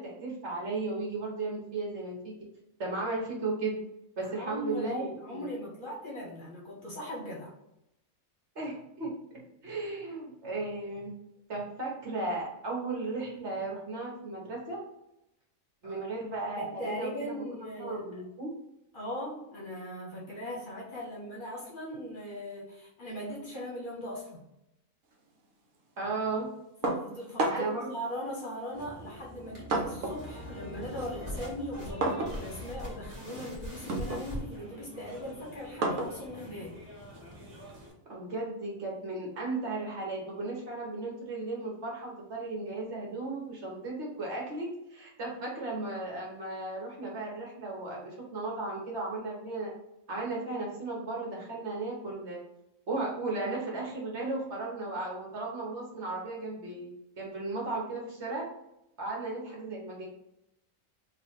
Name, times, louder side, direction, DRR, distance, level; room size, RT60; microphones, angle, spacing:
voice 1, 0.0-2.3 2.8-3.8 4.2-5.0 5.3-5.5 8.5-9.1 9.6-11.1 11.5-14.8 15.8-18.5 26.0-26.5 27.5-27.9 38.1-49.7 50.1-52.4 52.9-56.9 57.2-58.5 59.0-60.1, right 2 dB, 55° right, -2 dB, 1.3 m, -35 dB
voice 2, 4.2-7.5 15.8-16.0 16.6-18.0 18.9-24.4 26.8-36.7, equal, 45° left, -3 dB, 1.0 m, -39 dB
sound 1, 26.8-27.9 28.8-30.3 30.6-37.9, right 2 dB, 75° right, 1.1 m, -35 dB
The Soccer Fans, 28.7-37.9, equal, 25° right, 1.5 m, -43 dB
3.2 x 2.5 x 4.4 m, 0.85 s
omnidirectional pair, 1.4 m